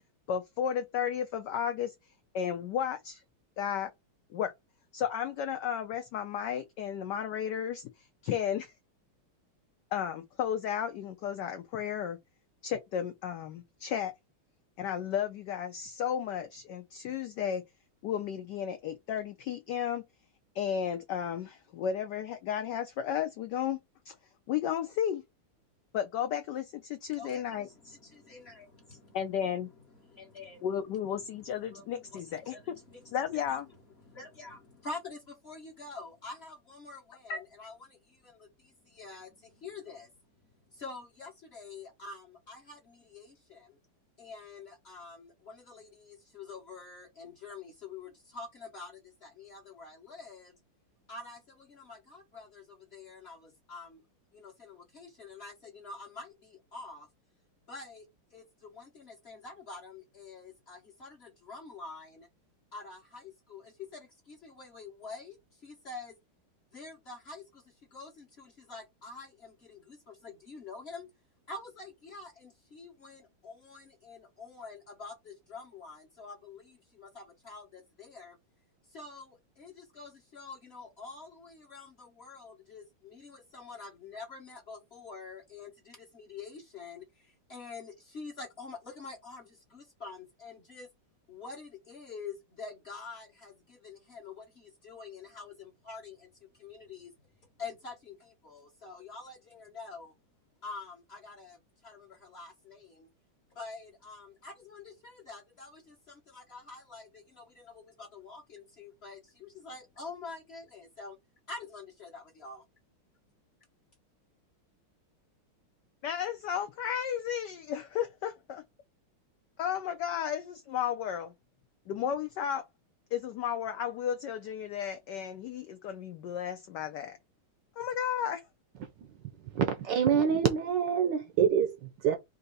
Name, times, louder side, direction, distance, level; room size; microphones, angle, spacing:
voice 1, 0.3-1.9 2.3-3.2 3.6-3.9 4.3-4.5 4.9-8.7 9.9-12.2 12.6-14.1 14.8-17.6 18.0-20.0 20.5-23.8 24.1-24.2 24.5-25.2 25.9-28.0 29.1-29.7 30.6-32.5 33.1-33.7 37.3-37.4 116.0-118.6 119.6-121.3 121.9-122.7 123.1-127.2 127.8-128.4, left 9 dB, 80° left, 0.9 m, -33 dB
voice 2, 27.1-29.4 29.9-30.7 31.3-33.6 34.0-40.1 40.7-43.8 44.2-50.5 51.1-54.0 54.3-57.1 57.7-58.0 58.3-62.3 62.7-66.1 66.7-71.1 71.5-78.4 78.9-90.9 91.3-96.3 96.5-97.1 97.6-100.1 100.6-103.1 103.5-111.2 111.5-112.6, left 4 dB, 40° left, 1.0 m, -47 dB
voice 3, 129.5-132.2, right 7 dB, 70° right, 1.2 m, -26 dB
4.3 x 2.7 x 4.0 m
omnidirectional pair, 2.4 m